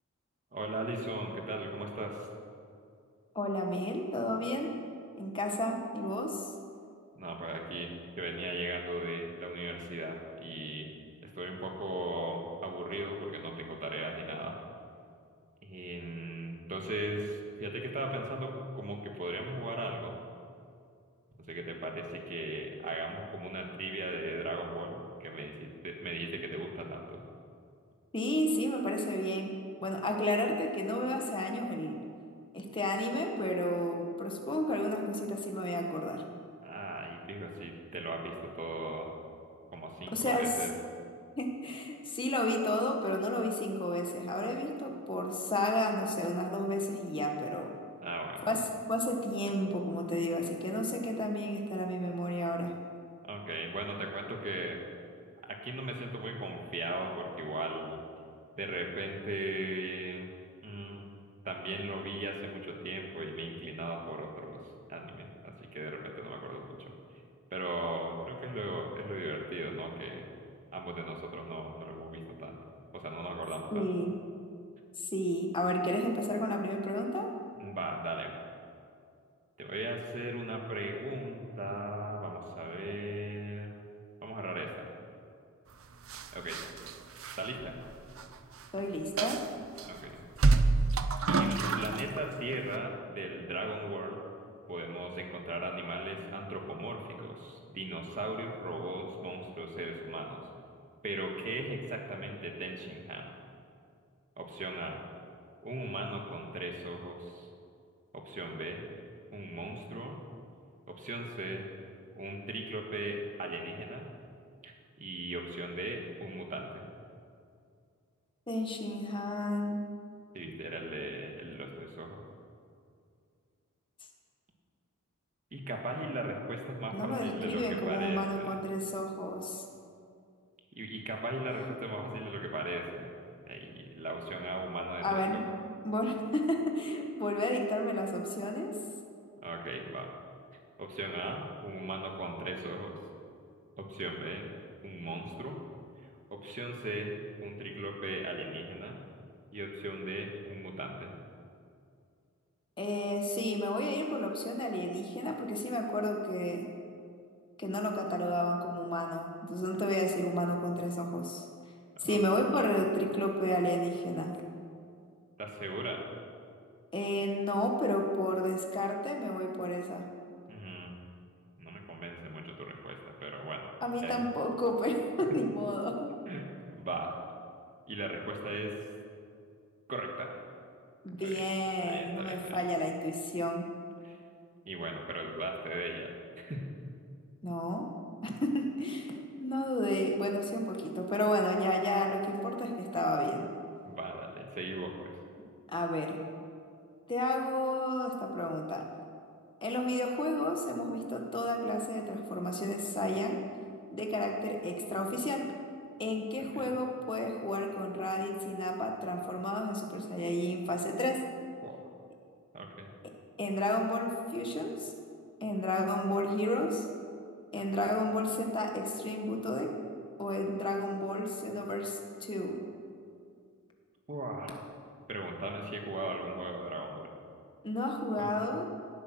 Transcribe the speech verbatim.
Hola Alison, ¿qué tal? ¿Cómo estás? Hola Mel, ¿todo bien? ¿En casa? ¿Y vos? No, pues aquí que venía llegando de la universidad y estoy un poco aburrido porque no tengo tareas ni nada. Em, Entonces, fíjate que estaba pensando como que podríamos jugar algo. No sé qué te parece que hagamos como una trivia de Dragon Ball, que me dijiste, me dijiste que te gusta tanto. Sí, sí, me parece bien. Bueno, aclararte que no veo hace años el, este anime, pero, pero supongo que algunas cositas sí me voy a acordar. Ah, y fijo, si te lo has visto todo como O cinco sea, veces. s- sí lo vi todo, pero no lo vi cinco veces. Habré visto por saga, no sé, unas dos veces y ya, pero Ah, fue bueno. hace, fue hace tiempo, como te digo, así que no sé qué tan bien estará mi memoria ahora. Ok, bueno, te cuento que aquí no me siento muy confiado porque igual de repente mm, también lo vi hace mucho tiempo y me he inclinado por otros animes, así que de repente no me acuerdo mucho. Pero creo que es lo, es lo divertido, ¿no? Que ambos de nosotros no, no lo hemos visto tanto, o sea, no nos acordamos tanto. Sí, sí. A ver, ¿quieres empezar con la primera pregunta? Va, dale. Te voy a hacer una pregunta. Vamos a ver. Vamos a agarrar esta. Ok, ¿está lista? Estoy lista. Ok. En el planeta Tierra del Dragon World podemos encontrar animales antropomórficos, dinosaurios, robots, monstruos, seres humanos. Pero, ¿qué es exactamente Ten Shin Han? Opción A, un humano con tres ojos. Opción B, un monstruo. Opción C, un tríclope alienígena. Y opción D, un mutante. Ten Shin Han. Sí, viste, era el de, el de los tres ojos. Y capaz y la respuesta es más No lo fácil de lo describe que como un humano con parece. tres ojos. Y, y capaz y la respuesta es más fácil de lo que parece. Y la opción A, humano de A tres ver, ojos. vol- volví a dictarme las opciones. Ok, va. Opción A, un humano con tres ojos. Opción B, un monstruo. Opción C, un tríclope alienígena. Y opción D, un mutante. Eh, sí, me voy a ir por la opción de alienígena porque sí me acuerdo que, que no lo catalogaban como humano. Entonces no te voy a decir humano con tres ojos. Sí, me voy por Ok. el triclope alienígena. ¿Estás segura? Eh, no, pero por descarte me voy por esa. Mm, no me convence mucho tu respuesta, pero bueno. A mí Eh, tampoco, pero ni modo. va. Y la respuesta es correcta. Ok, ahí Bien, no está, ahí me está. falla la intuición. Y bueno, pero dudaste de ella. No. No dudé, bueno, sí un poquito, pero bueno, ya, ya, lo que importa es que estaba bien. Va, dale, seguí vos pues. A ver, te hago esta pregunta. En los videojuegos hemos visto toda clase de transformaciones Saiyan de carácter extraoficial. ¿En qué Ok. juego puedes jugar con Raditz y Nappa transformados en Super Saiyajin fase tres? Wow. Ok. ¿En Dragon Ball Fusions? ¿En Dragon Ball Heroes? ¿En Dragon Ball Z Extreme Butoden? ¿O en Dragon Ball Xenoverse dos? Wow. Pregúntame si he jugado algún juego de Dragon Ball. ¿No has Con, jugado?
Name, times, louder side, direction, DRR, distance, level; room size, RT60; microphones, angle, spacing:
voice 1, 0.5-2.3 7.2-10.9 11.2-14.5 15.6-20.2 21.5-27.2 36.6-39.1 39.7-40.7 48.0-48.5 53.2-54.8 55.5-58.0 58.6-60.3 60.6-61.1 61.4-64.6 64.9-66.8 67.1-67.2 67.5-70.3 70.7-72.6 72.9-73.9 77.6-78.3 79.6-83.7 84.2-84.9 86.3-86.6 87.4-87.8 89.8-90.2 90.5-90.7 91.3-94.2 94.7-100.4 101.0-103.3 104.4-105.0 105.6-107.5 108.1-108.9 109.3-110.2 110.9-111.6 112.1-114.0 114.6-116.9 120.3-122.2 125.5-128.6 130.7-133.1 133.5-135.4 139.4-140.1 140.8-143.0 143.8-144.5 144.8-145.6 146.3-147.2 147.4-149.0 149.5-151.1 162.0-162.2 165.4-166.0 170.5-171.0 171.6-173.7 174.0-174.1 176.3-177.1 177.9-178.8 179.9-180.4 181.2-181.4 181.8-182.6 184.0-184.2 184.6-186.1 186.4-186.7 193.9-195.2 206.5-206.7 211.6-211.8 212.5-212.9 224.1-224.5 225.1-227.1 228.2-228.3, right 1 dB, 35° right, 3 dB, 1.6 m, -38 dB
voice 2, 3.3-4.7 5.2-6.4 28.1-29.5 29.8-32.0 32.5-36.2 40.1-40.5 41.4-47.7 48.4-48.6 48.9-52.7 73.7-74.1 75.1-77.3 88.7-89.4 118.5-119.8 126.9-129.6 131.6-131.7 135.0-135.4 135.8-138.7 152.8-156.7 157.6-161.4 162.0-164.4 166.9-170.0 173.8-176.1 181.0-183.6 187.4-187.9 188.2-193.5 195.7-196.2 197.1-198.8 199.6-203.4 203.9-205.5 206.0-211.2 213.4-214.9 215.4-216.8 217.5-219.7 220.2-222.6 227.6-228.7, left 1 dB, 25° left, 3 dB, 1.4 m, -32 dB
sound 1, 86.0-88.3 88.6-88.7 89.2-89.9 90.4-92.2 92.5-92.8, right 3 dB, 70° right, 0.7 m, -28 dB
18.0 x 8.4 x 6.1 m, 2.3 s
head